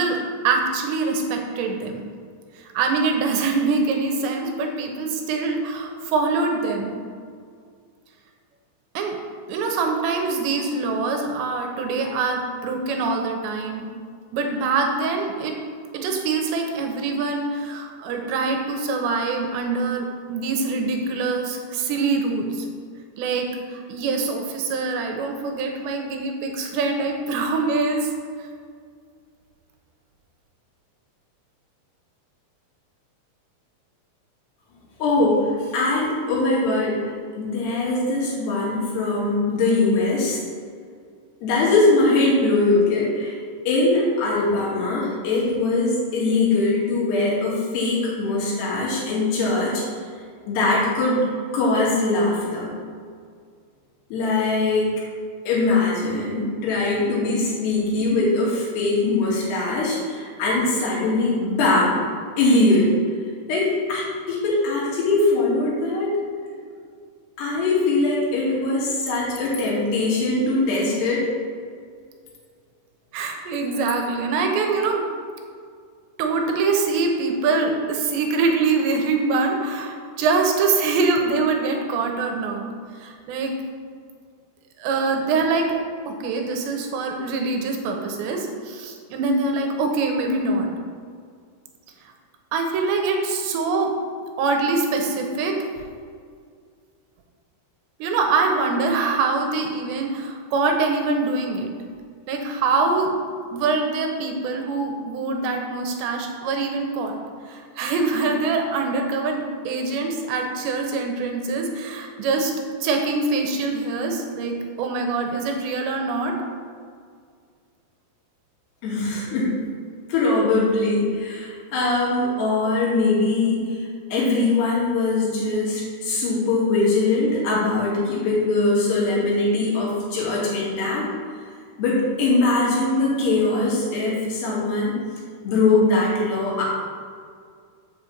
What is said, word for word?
actually respected them. I mean, it doesn't make any sense, but people still followed them. And you know, sometimes these laws are today are broken all the time, but back then it it just feels like everyone uh, tried to survive under these ridiculous, silly rules. Like, yes, officer, I don't forget my guinea pig's friend, I promise. Oh, and oh my god, there's this one from the U S. That's just mind blowing, okay? In Alabama, it was illegal to wear a fake mustache in church that could cause laughter. Like, imagine trying to be sneaky with a fake mustache and suddenly, bam, illegal. Like, and people actually followed that. I feel like it was such a temptation to test it. Exactly. And I can, you know, totally see people secretly wearing one just to see if they would get caught or not. Like, uh, they're like, okay, this is for religious purposes, and then they're like, okay, maybe not. I feel like it's so oddly specific. You know, I wonder how they even caught anyone doing it. Like, how were the people who wore that mustache were even caught? Like, were there undercover agents at church entrances just checking facial hairs? Like, oh my god, is it real or not? Probably. Um, or maybe everyone was just super vigilant about keeping the solemnity of church intact. But imagine the chaos if someone broke that law.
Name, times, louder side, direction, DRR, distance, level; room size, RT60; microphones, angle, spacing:
voice 1, 0.0-2.0 2.6-7.0 8.9-9.2 9.5-13.9 14.3-15.6 15.9-22.7 23.2-28.1 28.4-28.5 73.1-75.1 76.2-82.6 83.0-83.5 84.8-85.8 86.1-90.7 92.5-93.9 94.4-95.6 98.0-101.7 102.3-103.2 103.5-107.2 107.5-112.5 112.8-116.4, right 4 dB, 90° right, 3 dB, 3.2 m, -24 dB
voice 2, 35.0-40.4 41.4-43.4 43.7-49.9 50.5-51.3 51.5-52.7 54.1-54.9 55.5-62.1 62.4-63.0 63.5-66.2 67.4-71.3 118.8-119.6 120.1-123.8 124.1-131.1 131.8-135.0 135.4-136.6, left 2 dB, 70° left, -5 dB, 4.1 m, -21 dB
sound 1, 69.0-69.8 70.7-70.9 72.3-72.5 73.5-74.1, left 7 dB, 90° left, 3.6 m, -41 dB
7.8 x 5.2 x 7.3 m, 2.1 s
omnidirectional pair, 5.0 m